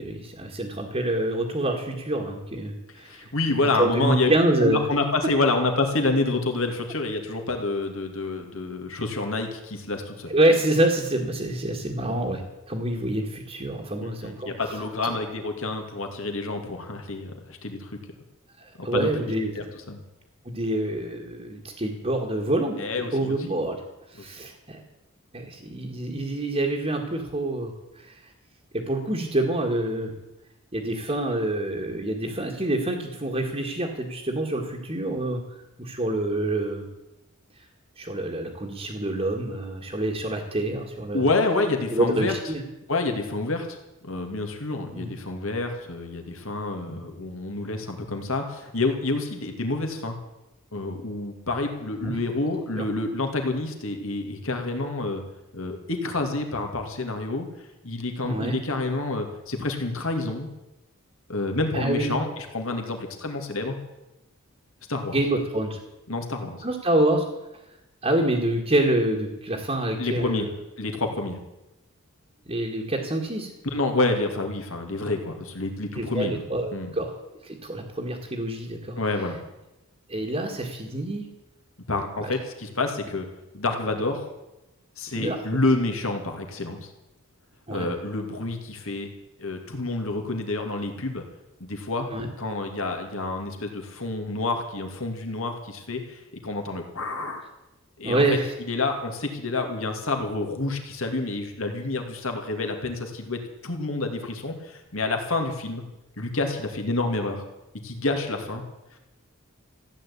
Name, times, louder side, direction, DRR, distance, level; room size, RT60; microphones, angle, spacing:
voice 1, 0.0-3.3 3.6-4.9 10.3-12.4 12.7-14.5 15.0-15.1 18.6-19.5 20.5-23.8 24.1-24.8 25.3-28.1 28.7-30.1 30.7-35.4 35.8-36.9 38.0-41.2 41.9-42.6 44.9-45.1 52.0-52.1 52.7-52.8 58.2-58.5 61.7-62.1 65.1-65.8 66.6-67.3 68.0-70.5 72.5-73.5 76.0-77.2 77.4-79.0 80.1-81.3 82.2-82.3 85.1-85.6 87.7-87.9 92.1-92.3 98.0-98.5, right 1 dB, 30° right, -2 dB, 1.9 m, -26 dB
voice 2, 3.0-4.3 4.6-10.3 14.0-18.0 18.8-20.0 22.8-23.4 41.1-42.3 42.9-43.8 44.0-50.2 50.7-55.2 55.5-57.5 57.8-60.5 61.3-63.8 64.9-65.2 66.1-66.6 70.0-70.5 70.8-71.4 73.7-76.4 76.7-76.9 79.0-79.4 81.9-83.3 83.5-84.3 85.0-86.9 87.7-89.1 89.4-91.2 91.6-92.1 92.4-97.5 98.0-98.4 98.7-105.8 106.2-107.4 107.8-108.6, left 2 dB, 65° left, 4 dB, 2.6 m, -28 dB
15.0 x 9.7 x 8.6 m, 0.97 s
head